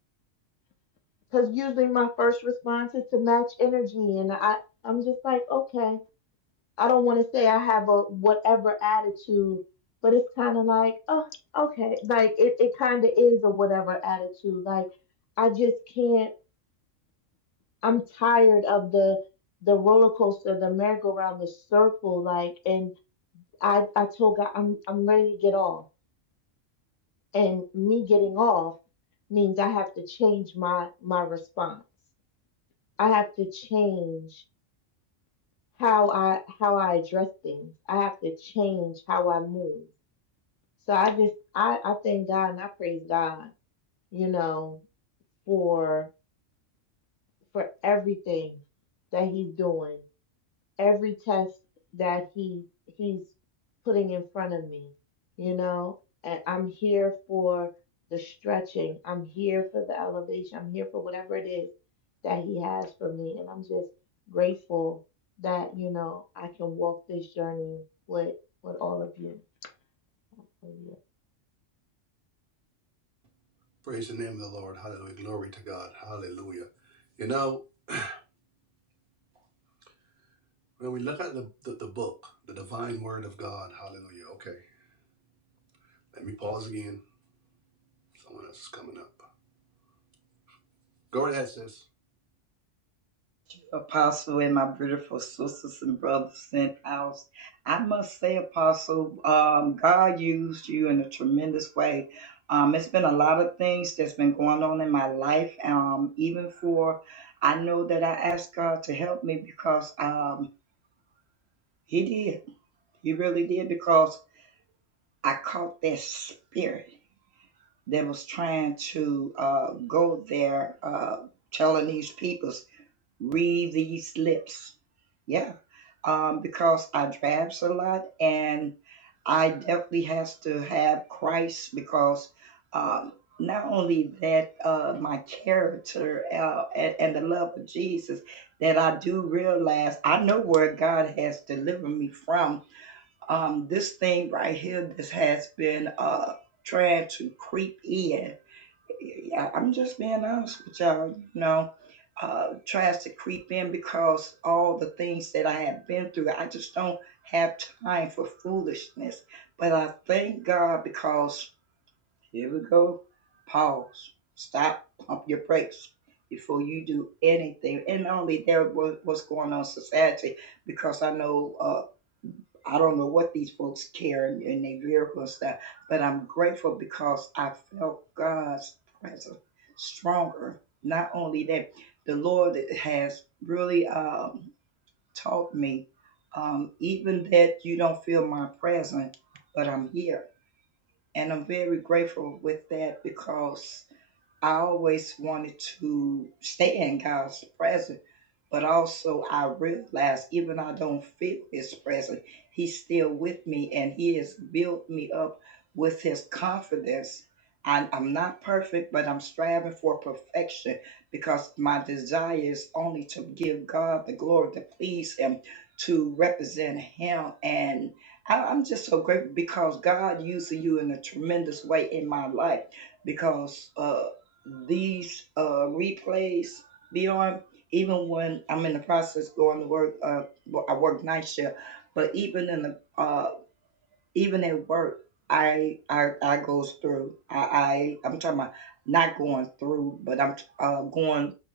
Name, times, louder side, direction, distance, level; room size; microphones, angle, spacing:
voice 1, 1.3-4.6 4.8-6.0 6.8-9.6 10.0-11.3 11.5-14.9 15.4-16.3 17.8-19.2 19.6-22.9 23.6-25.8 27.3-28.7 29.3-31.8 33.0-34.4 35.8-39.8 40.9-43.5 44.1-44.8 45.5-46.1 47.5-48.6 49.1-50.0 50.8-51.5 51.9-52.6 53.0-53.2 53.9-54.9 55.4-55.9 56.2-57.7 58.1-61.7 62.2-63.8 64.3-65.0 65.4-67.8 68.1-68.3 68.6-69.3 70.6-70.9, left 5 dB, 75° left, 1.1 m, -25 dB
voice 2, 73.8-77.6 77.9-78.2 80.8-84.7 86.1-87.0 88.1-89.3 90.5-90.6 91.1-91.8, right 3 dB, 45° right, 1.1 m, -36 dB
voice 3, 93.7-110.5 111.9-112.4 113.0-114.2 115.2-116.8 117.9-122.6 123.2-124.7 125.3-125.6 126.0-129.0 129.3-146.4 146.6-151.7 152.2-161.5 162.3-163.0 163.5-164.1 164.4-164.8 165.1-165.9 166.3-171.9 172.2-172.3 172.6-178.7 179.0-179.4 179.8-180.5 180.8-184.5 185.2-185.8 186.3-189.1 189.5-190.2 191.1-193.8 194.4-198.0 198.5-207.2 207.6-224.1 224.5-226.6 226.9-227.4 227.7-233.4 234.2-235.0 235.3-241.3, right 6 dB, 65° right, 0.8 m, -27 dB
5.8 x 2.0 x 3.6 m
omnidirectional pair, 1.3 m